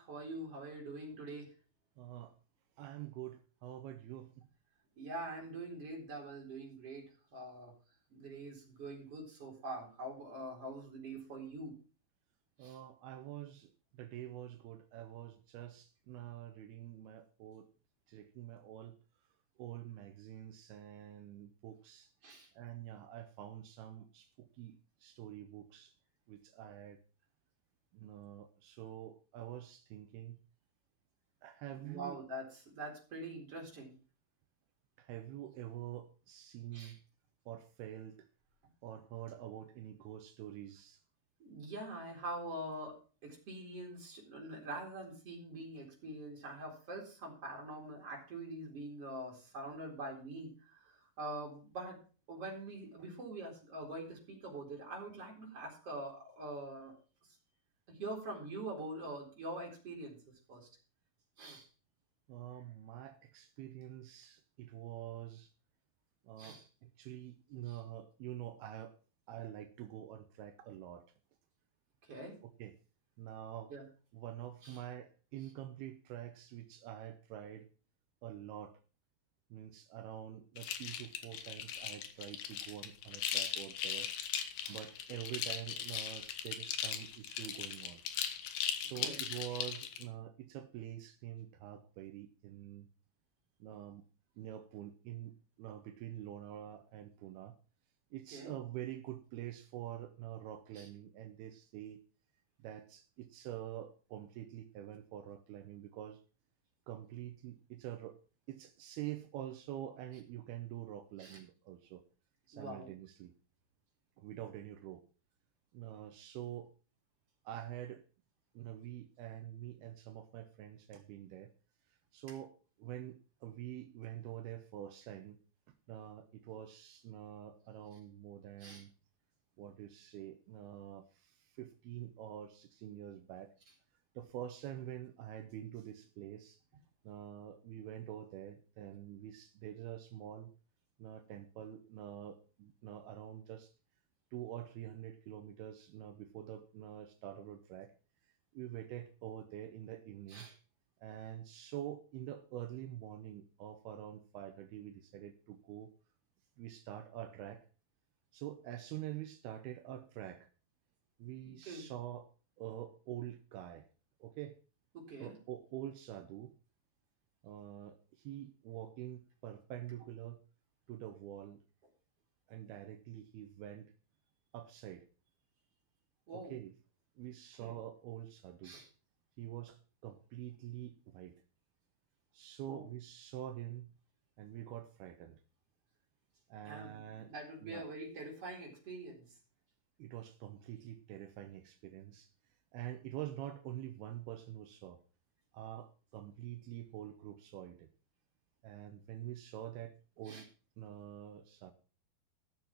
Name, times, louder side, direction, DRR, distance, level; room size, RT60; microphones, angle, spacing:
voice 1, 0.0-1.5 5.0-7.7 8.1-11.8 12.6-12.8 22.2-22.5 31.8-34.0 36.7-37.0 41.4-52.0 52.3-57.0 57.9-60.2 60.5-60.7 61.4-61.7 66.4-66.6 72.1-72.4 73.7-73.8 74.6-74.8 84.6-84.8 88.9-89.2 98.3-98.5 100.7-100.9 111.2-111.4 112.5-112.9 128.6-128.8 150.3-150.5 161.6-161.9 164.9-165.4 176.3-176.5 177.6-177.7 178.6-178.9 182.7-182.8 186.6-189.3 200.3-200.4, right 2 dB, 40° right, -2 dB, 4.9 m, -45 dB
voice 2, 2.0-2.4 2.8-4.5 12.6-17.7 18.1-19.0 19.6-22.1 22.5-25.9 26.3-27.0 27.9-30.4 31.4-32.2 35.0-37.0 37.5-38.3 38.8-41.0 62.3-65.5 66.2-69.0 69.3-71.1 72.4-72.7 73.2-73.8 74.1-77.7 78.2-78.8 79.5-84.1 84.7-88.0 88.8-92.9 93.6-94.0 94.4-95.3 95.6-97.6 98.1-102.0 102.6-106.2 106.9-108.2 108.5-112.0 112.5-113.3 114.2-115.0 115.7-116.7 117.4-118.0 118.5-121.5 121.9-125.4 125.9-128.9 129.6-133.5 134.2-136.6 137.0-140.5 141.0-143.7 144.3-147.9 148.5-150.5 151.0-155.9 156.6-157.7 158.3-160.5 161.2-162.3 162.6-163.9 164.2-164.6 165.2-166.6 167.4-170.4 170.9-171.6 172.5-173.9 174.5-175.1 176.3-176.7 177.2-178.8 179.4-181.4 182.3-183.9 184.4-185.4 186.5-187.3 187.6-187.9 190.0-192.3 192.7-195.0 195.5-197.9 198.6-200.5 200.8-201.7, right 12 dB, 85° right, 7 dB, 2.9 m, -46 dB
sound 1, 80.6-90.0, left 9 dB, 75° left, 3.0 m, -39 dB
14.0 x 7.0 x 5.9 m, 0.36 s
omnidirectional pair, 4.4 m